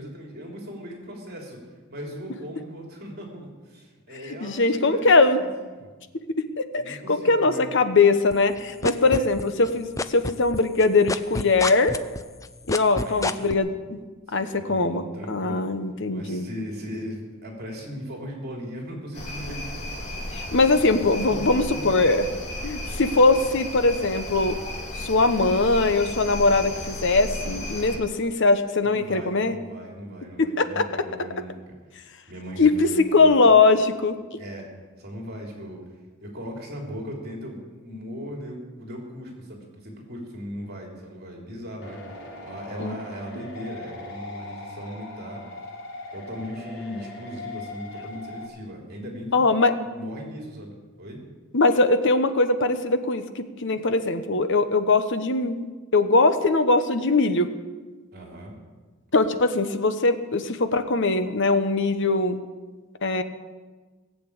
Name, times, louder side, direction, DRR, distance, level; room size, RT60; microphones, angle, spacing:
voice 1, 0.0-5.9 6.8-7.7 9.0-9.3 13.0-13.7 14.3-15.7 16.1-19.6 20.0-20.2 21.2-22.0 28.8-33.5 34.4-34.7 35.0-35.9 36.2-42.0 42.4-45.4 46.1-49.3 49.8-51.2 58.1-58.6, equal, 45° right, 0 dB, 3.4 m, -38 dB
voice 2, 4.4-5.4 6.6-11.9 12.7-14.0 14.3-16.5 20.3-22.2 22.6-24.6 25.0-29.6 30.4-30.8 32.6-32.7 33.1-34.1 42.8-42.9 49.3-49.7 51.5-55.6 55.9-57.5 59.1-62.4 63.0-63.2, left 3 dB, 55° left, 9 dB, 1.0 m, -21 dB
sound 1, 8.3-9.7 10.0-13.5, left 3 dB, 15° left, 0.4 m, -27 dB
sound 2, 19.1-28.0, left 1 dB, 30° left, 2.6 m, -34 dB
sound 3, 41.8-48.5, left 2 dB, 85° left, 3.1 m, -40 dB
18.5 x 7.8 x 8.6 m, 1.3 s
head